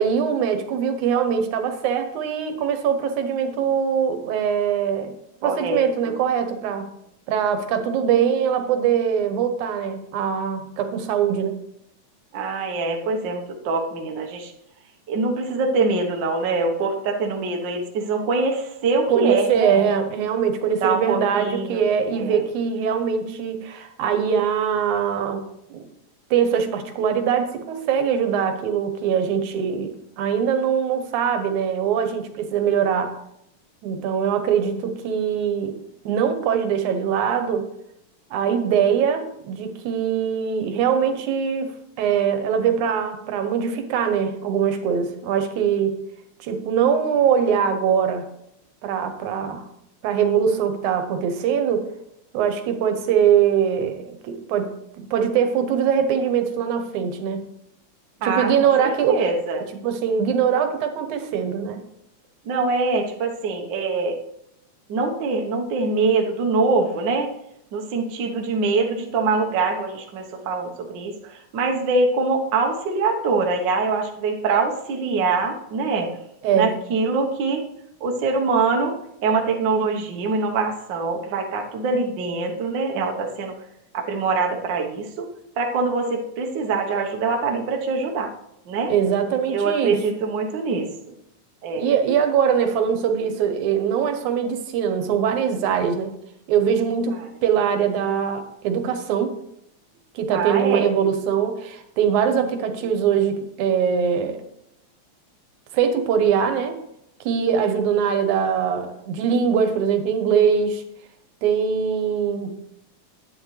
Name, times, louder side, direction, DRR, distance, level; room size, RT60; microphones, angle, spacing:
voice 1, 0.0-5.1 5.4-6.9 7.3-11.6 19.1-25.4 25.7-25.9 26.3-33.1 33.8-35.7 36.1-37.7 38.3-41.7 42.0-46.0 46.4-48.3 48.8-49.7 50.0-51.9 52.3-54.7 55.0-57.5 58.2-59.2 59.8-61.8 76.4-76.7 88.9-90.0 91.8-96.1 96.5-99.3 100.2-104.4 105.7-106.8 107.2-110.8 111.4-112.6, right 7 dB, 80° right, 7 dB, 2.4 m, -22 dB
voice 2, 5.4-6.2 12.3-14.5 15.1-19.9 20.8-21.8 22.1-22.4 58.2-59.6 62.4-64.2 64.9-67.3 67.7-76.1 76.5-77.6 78.0-83.5 83.9-85.3 85.6-88.3 88.7-88.9 89.5-91.1 91.6-91.9 100.3-100.9, right 4 dB, 55° right, 2 dB, 1.3 m, -24 dB
10.5 x 8.8 x 3.2 m, 0.79 s
omnidirectional pair, 3.4 m